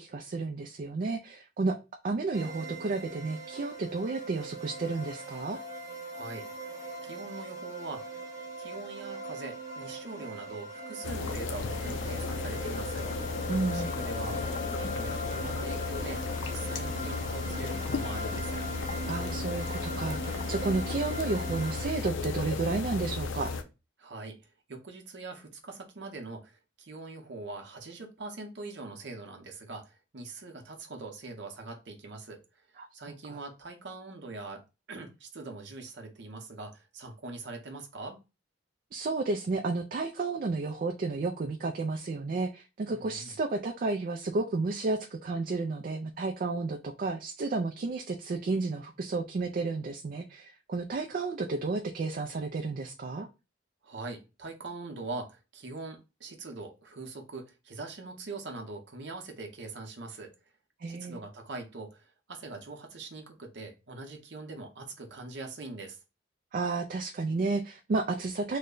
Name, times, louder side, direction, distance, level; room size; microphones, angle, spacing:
voice 1, 0.0-1.7 2.0-5.6 13.5-13.9 19.1-23.5 32.8-32.9 33.3-33.4 38.9-53.3 60.8-61.2 66.5-68.6, right 3 dB, 45° right, 0.4 m, -32 dB
sound 1, 2.3-21.9, right 1 dB, 15° right, 0.9 m, -41 dB
voice 2, 6.1-8.1 8.6-13.1 13.7-18.6 24.0-24.4 24.7-32.4 32.9-34.6 34.9-38.2 42.9-43.4 53.8-60.3 60.9-66.0, right 3 dB, 60° right, 0.8 m, -42 dB
sound 2, 10.7-18.3, left 1 dB, 30° left, 0.4 m, -42 dB
sound 3, 11.0-23.6, left 4 dB, 85° left, 0.5 m, -34 dB
3.1 x 2.2 x 3.7 m
head